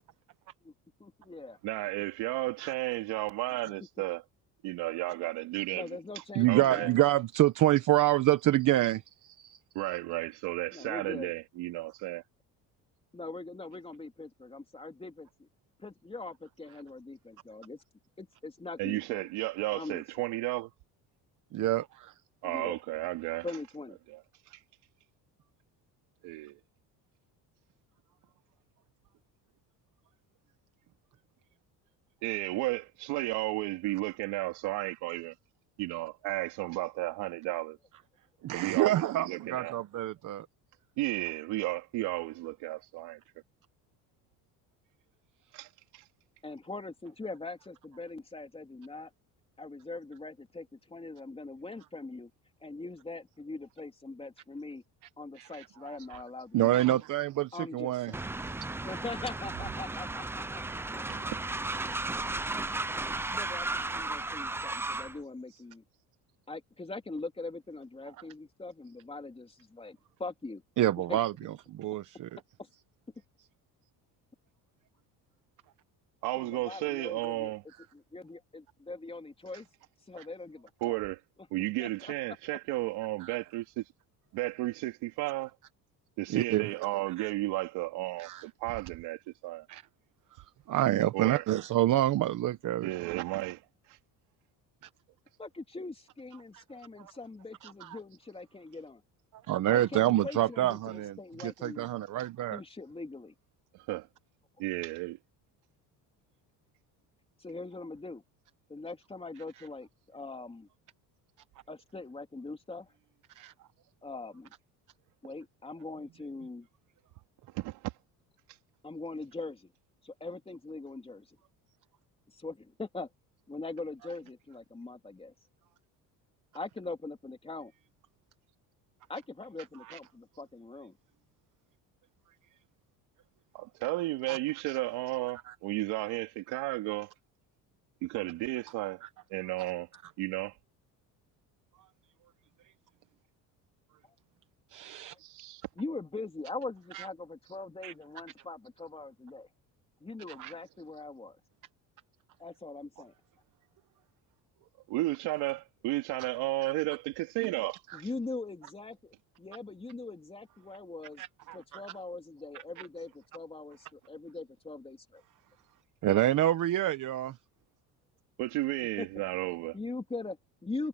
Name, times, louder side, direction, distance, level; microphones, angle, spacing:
voice 1, 1.0-1.6 3.5-4.0 5.7-7.0 10.7-11.3 13.1-15.5 15.8-17.8 18.2-19.3 19.7-20.3 22.4-22.8 23.4-24.0 33.4-33.5 46.4-49.1 49.6-52.3 52.6-54.8 55.2-57.0 57.5-58.2 58.8-60.8 63.3-65.8 66.5-70.6 71.0-71.2 72.6-72.7 76.4-77.5 77.9-79.7 80.1-81.0 81.8-82.4 95.4-99.0 99.7-102.1 102.5-103.3 107.4-108.2 108.7-110.7 111.7-112.9 114.0-114.5 115.2-116.7 118.8-119.7 120.0-121.4 122.3-123.1 123.5-125.3 126.5-127.7 129.1-131.0 144.0-144.1 145.8-149.5 150.0-151.4 152.4-153.1 157.9-161.2 161.5-165.2 169.0-169.1 169.7-170.9, left 3 dB, 15° left, 2.9 m, -42 dB
voice 2, 1.6-4.2 4.6-6.0 6.5-6.9 9.7-12.2 18.8-20.7 22.4-23.6 24.1-24.2 26.2-26.6 32.2-35.3 35.8-37.8 38.5-39.8 41.0-43.2 45.5-46.0 61.1-61.4 76.2-77.6 79.5-79.6 80.8-81.2 81.5-83.8 84.3-85.5 86.2-89.7 91.1-91.4 92.8-93.6 93.9-94.0 101.4-101.5 103.9-104.1 104.6-105.2 117.5-117.9 133.5-137.1 138.0-139.0 139.3-139.9 140.2-140.5 145.2-145.6 154.9-158.1 168.4-169.8, right 19 dB, 80° right, 3.7 m, -33 dB
voice 3, 6.4-9.0 9.4-9.6 21.5-22.1 38.4-40.5 55.4-55.6 56.1-56.2 56.5-58.1 64.8-65.0 70.8-71.3 71.7-72.3 83.2-83.4 86.3-86.7 87.2-87.3 88.2-88.4 89.7-89.8 90.3-92.9 96.5-96.6 97.6-98.0 99.5-101.2 101.4-102.6 113.3-113.5 129.9-130.0 134.3-134.4 135.5-135.6 139.0-139.1 144.7-145.1 146.9-147.0 147.8-147.9 150.4-150.5 161.2-161.8 166.0-167.4, right 14 dB, 50° right, 1.1 m, -27 dB
Train, 58.1-65.2, right 2 dB, 5° right, 0.5 m, -35 dB
cardioid pair, 120°, 39 cm